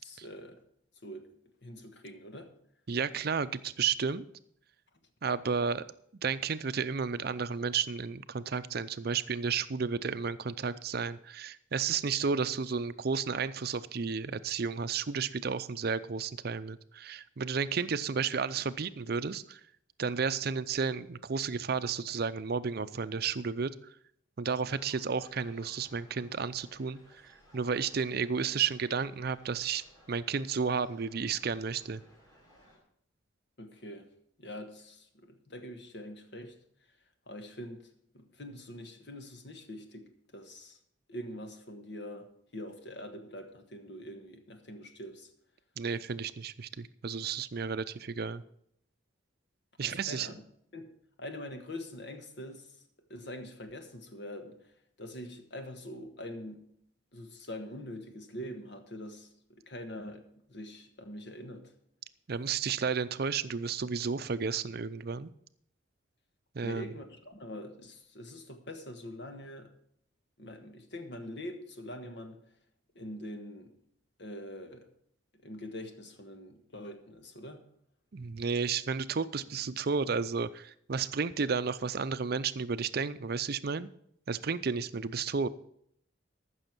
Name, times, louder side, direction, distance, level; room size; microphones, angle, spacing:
voice 1, 0.0-0.6 1.0-1.3 1.6-2.5 33.6-34.1 34.4-36.6 37.3-37.9 38.1-40.8 41.1-45.3 49.8-50.4 50.7-50.9 51.2-52.8 53.1-54.7 55.0-56.6 57.1-60.2 60.5-61.7 66.6-69.7 70.4-72.4 72.9-73.7 74.2-74.9 75.4-77.6, left 1 dB, 60° left, 1.4 m, -44 dB
voice 2, 2.9-4.3 5.2-5.8 6.2-19.6 20.0-23.7 24.4-32.0 45.8-48.4 49.8-50.3 62.3-65.3 66.5-66.9 78.1-83.9 84.3-85.5, right 5 dB, 50° right, 0.5 m, -32 dB
sound 1, 24.6-32.8, equal, 20° left, 4.4 m, -61 dB
14.5 x 6.4 x 6.0 m
head